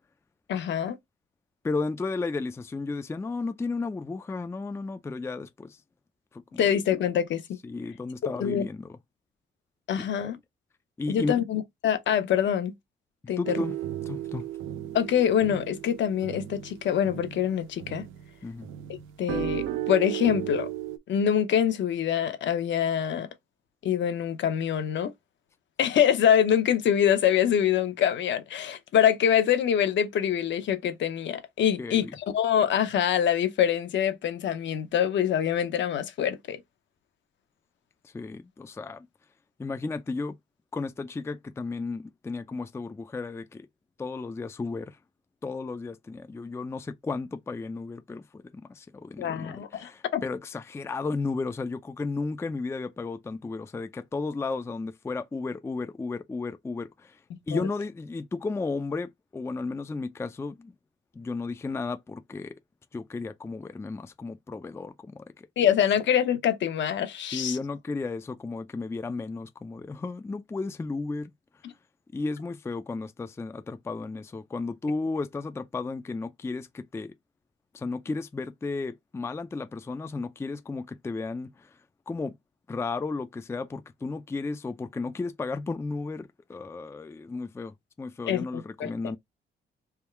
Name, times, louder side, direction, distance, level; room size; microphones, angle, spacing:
voice 1, 0.5-1.0 6.6-7.6 8.4-8.7 9.9-10.4 11.1-12.7 13.3-13.6 14.9-18.0 19.2-20.7 21.1-23.3 23.8-25.1 25.8-36.6 49.2-50.2 57.5-57.7 65.6-67.6 71.6-71.7 88.3-88.9, left 9 dB, 70° left, 0.8 m, -25 dB
voice 2, 1.6-5.8 6.3-6.6 7.6-9.0 10.2-10.3 11.0-11.4 13.4-13.7 14.0-14.4 18.4-18.7 31.8-32.1 38.0-39.1 39.6-40.4 40.7-43.7 44.0-45.0 45.4-57.2 57.5-60.7 61.1-62.5 62.9-65.2 65.6-65.7 67.3-71.3 72.1-77.1 77.7-81.7 82.1-82.4 82.7-89.2, left 3 dB, 15° left, 0.4 m, -34 dB
sound 1, 13.4-18.3 18.6-21.0, right 12 dB, 90° right, 0.6 m, -35 dB
3.5 x 2.2 x 4.4 m
cardioid pair, 90°, 20 cm